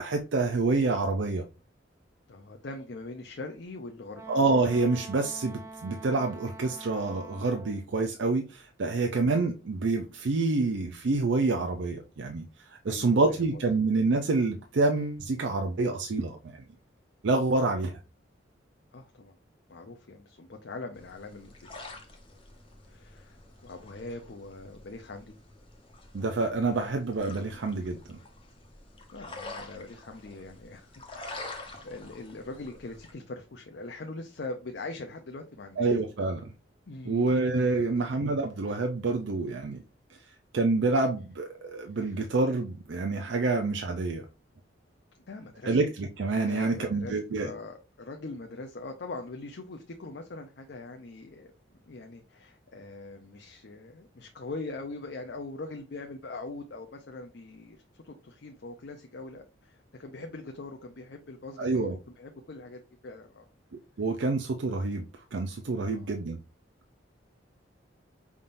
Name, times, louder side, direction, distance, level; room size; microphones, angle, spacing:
voice 1, 0.0-1.4 4.3-12.5 12.8-16.5 17.2-18.0 26.1-28.2 35.8-36.5 37.1-39.8 40.5-44.2 45.6-47.5 61.6-62.0 64.0-65.0 65.3-66.4, right 3 dB, 70° right, 0.5 m, -27 dB
voice 2, 2.3-4.2 12.9-13.6 18.9-19.3 19.7-21.6 22.9-25.3 29.1-35.9 36.9-37.3 37.8-38.0 45.3-45.8 46.4-51.5 51.9-63.5 65.9-66.1, left 2 dB, 60° left, 0.6 m, -42 dB
Wind instrument woodwind instrument, 4.1-7.8, right 2 dB, 15° right, 0.4 m, -45 dB
sound 1, 20.9-33.1, left 2 dB, 30° left, 1.0 m, -47 dB
5.5 x 3.6 x 2.5 m
head